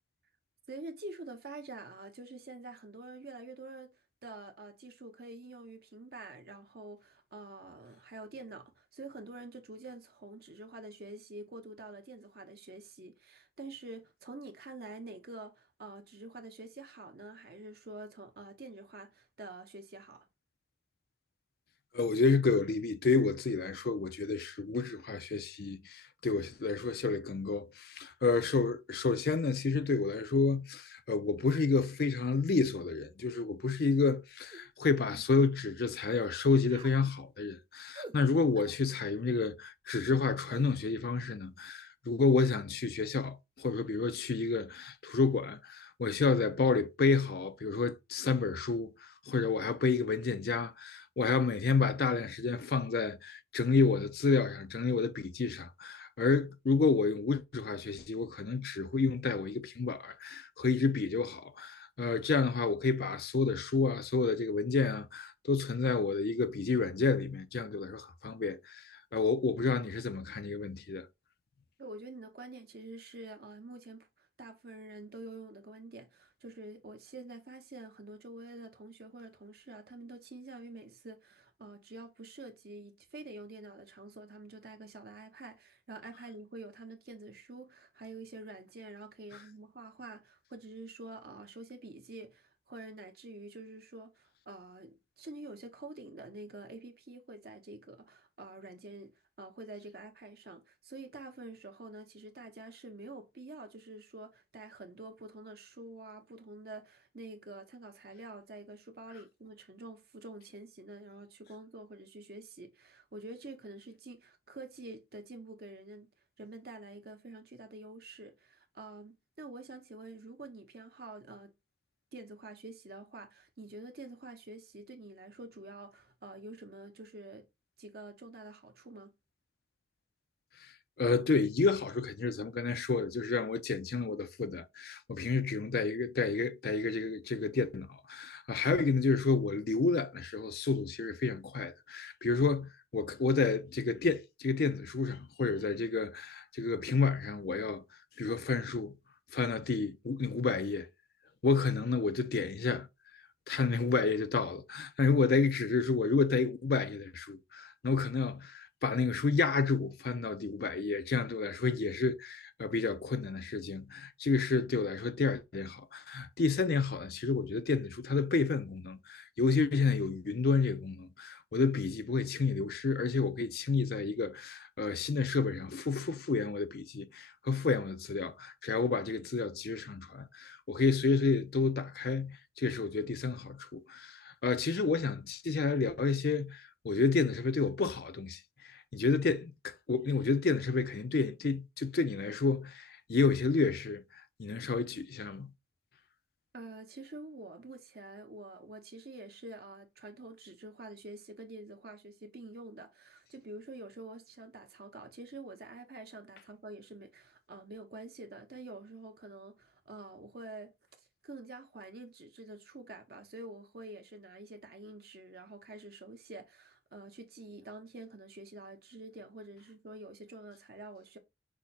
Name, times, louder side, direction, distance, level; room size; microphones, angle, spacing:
voice 1, 0.7-3.9 4.2-20.3 71.8-116.1 116.4-121.5 122.1-127.5 127.8-129.1 196.5-210.7 211.2-221.2, right 2 dB, 55° right, 0.8 m, -47 dB
voice 2, 21.9-48.9 49.3-71.1 131.0-147.8 148.2-148.9 149.3-150.9 151.4-152.9 153.5-188.4 188.7-194.0 194.4-195.5, left 4 dB, 55° left, 0.4 m, -30 dB
sound 1, 34.5-34.7 35.1-35.3 36.1-36.3 36.7-37.0 37.9-38.2 38.5-38.8 40.5-40.7, right 3 dB, 25° right, 0.3 m, -48 dB
6.2 x 2.1 x 4.1 m
head